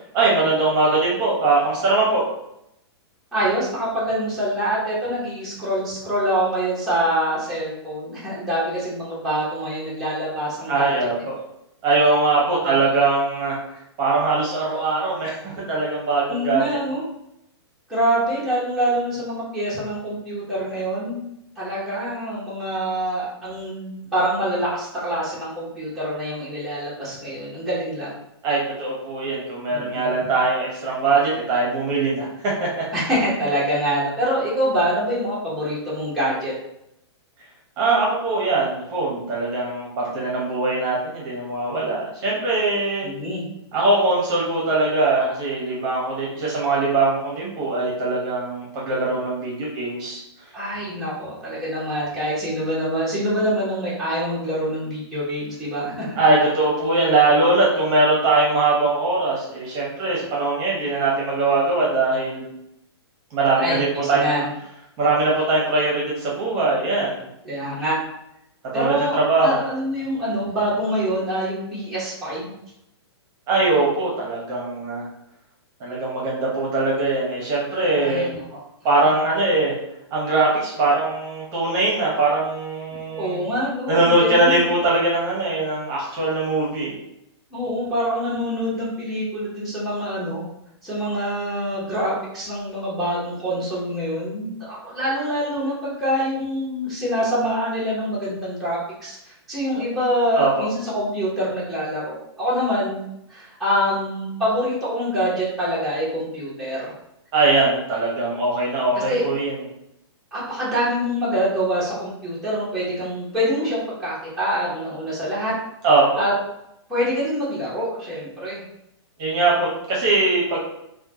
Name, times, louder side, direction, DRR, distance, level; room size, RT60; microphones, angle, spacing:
voice 1, 0.1-2.2 10.7-11.4 11.8-13.6 14.0-16.6 28.4-32.5 37.8-43.1 43.7-50.2 56.2-62.4 63.3-64.3 65.0-67.1 68.7-69.6 73.5-75.0 75.8-78.3 78.8-79.7 80.1-83.4 83.9-86.9 100.3-100.6 107.3-109.6 115.8-116.0 119.2-120.6, right 3 dB, 25° right, -4 dB, 1.0 m, -21 dB
voice 2, 3.3-10.9 12.6-12.8 16.3-17.0 17.9-21.2 21.6-28.1 29.7-30.1 32.9-36.5 43.0-43.5 50.5-56.2 63.6-64.5 67.4-68.0 68.7-72.5 78.0-78.6 82.9-84.7 87.5-90.4 90.8-103.0 103.3-106.9 109.1-109.2 110.3-115.5 116.2-116.3 116.9-118.6, equal, ahead, -10 dB, 1.0 m, -25 dB
3.6 x 2.3 x 2.8 m, 0.80 s
hypercardioid pair, 150°, 14 cm